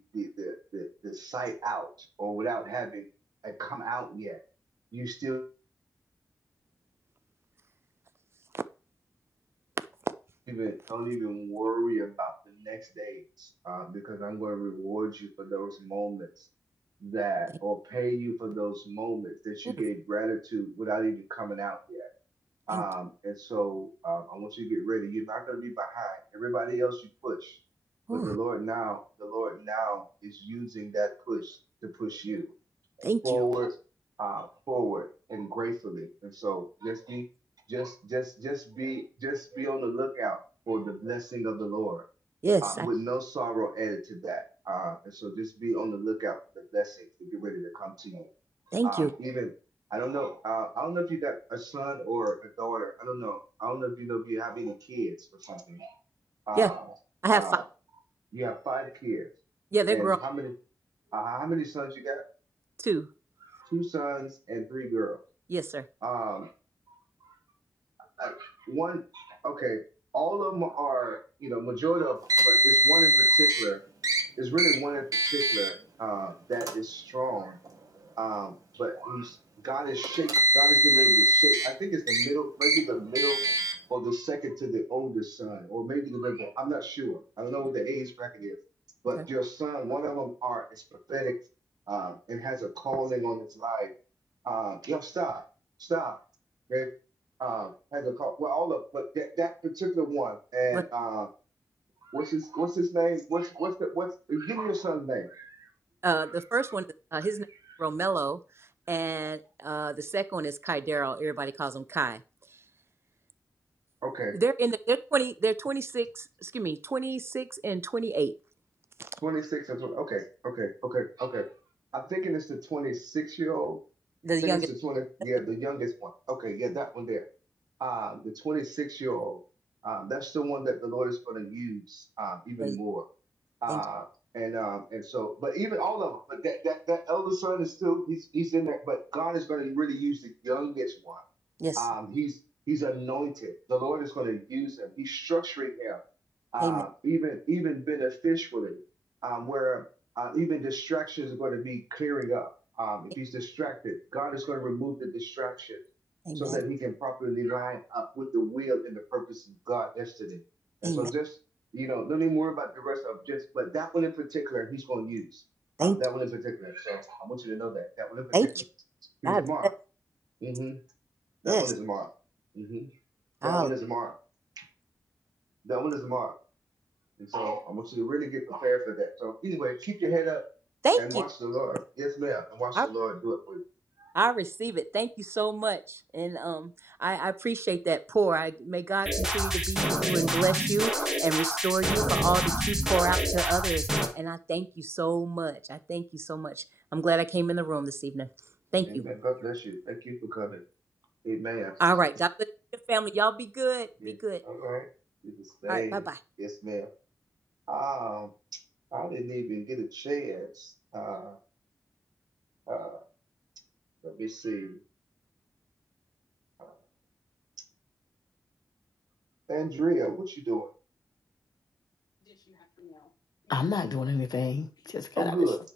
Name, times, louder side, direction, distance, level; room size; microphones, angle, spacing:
voice 1, 0.0-3.1 3.4-4.4 4.9-5.4 10.5-16.5 17.0-22.1 22.7-27.6 28.1-32.5 33.0-33.8 34.2-37.2 37.7-40.4 40.7-42.0 42.6-46.4 46.7-48.3 48.7-49.5 49.9-55.9 56.5-56.8 57.3-57.6 58.3-59.3 59.9-60.5 61.1-62.2 63.5-65.2 66.0-66.5 66.9-67.4 68.2-69.8 70.1-73.8 74.4-77.6 78.2-79.4 79.6-83.4 83.9-88.6 89.0-91.3 91.9-93.9 94.4-95.4 95.8-96.2 96.7-96.9 97.4-101.3 102.0-105.7 106.3-106.8 107.2-107.3 114.0-114.4 119.2-121.5 121.9-123.8 124.4-127.3 127.8-129.4 129.8-133.0 133.6-134.1 134.3-141.2 141.7-142.4 142.7-146.0 146.5-148.8 149.2-149.8 150.1-152.5 152.8-155.8 156.3-160.4 160.8-161.4 161.7-165.4 165.8-168.3 169.2-169.7 170.4-170.8 171.4-172.1 172.5-172.9 173.4-174.1 174.6-174.7 175.6-176.3 177.2-180.5 181.0-183.6 184.0-184.1 198.9-200.6 201.2-201.7 204.0-204.1 204.4-204.8 205.2-206.0 206.4-206.9 207.7-208.3 208.9-211.4 212.7-213.0 214.0-214.8 216.6-216.7 219.5-220.7 225.2-225.6, right 3 dB, 85° right, 1.4 m, -32 dB
voice 2, 33.0-33.4 42.4-42.9 48.7-49.1 56.6-56.7 57.2-57.4 59.7-60.2 62.8-63.1 65.5-65.8 89.2-89.3 100.7-100.8 106.0-106.9 107.1-107.5 107.8-108.4 108.9-112.2 114.3-118.3 119.0-119.1 124.2-124.7 132.6-132.8 133.7-133.8 141.6-141.9 146.6-146.8 156.3-156.6 160.8-161.1 165.8-166.0 168.3-168.6 169.2-169.5 171.5-171.7 173.4-173.7 180.8-181.2 182.7-182.9 184.1-193.9 194.1-196.6 196.9-198.3 198.7-199.0 201.8-202.3 202.9-204.4 205.7-206.2, right 4 dB, 40° right, 0.4 m, -28 dB
Car, 72.3-73.6 74.0-74.2 74.6-74.8 75.1-75.7 76.5-76.7 77.7-77.8 80.0-81.7 82.1-82.3 82.6-82.8 83.2-83.7, right 1 dB, 60° right, 1.4 m, -22 dB
sound 1, 189.1-194.1, equal, 10° right, 1.6 m, -28 dB
voice 3, 222.8-223.1 223.5-225.3, left 5 dB, 80° left, 0.8 m, -31 dB
9.7 x 5.1 x 3.1 m
wide cardioid pair, 100°, 7 cm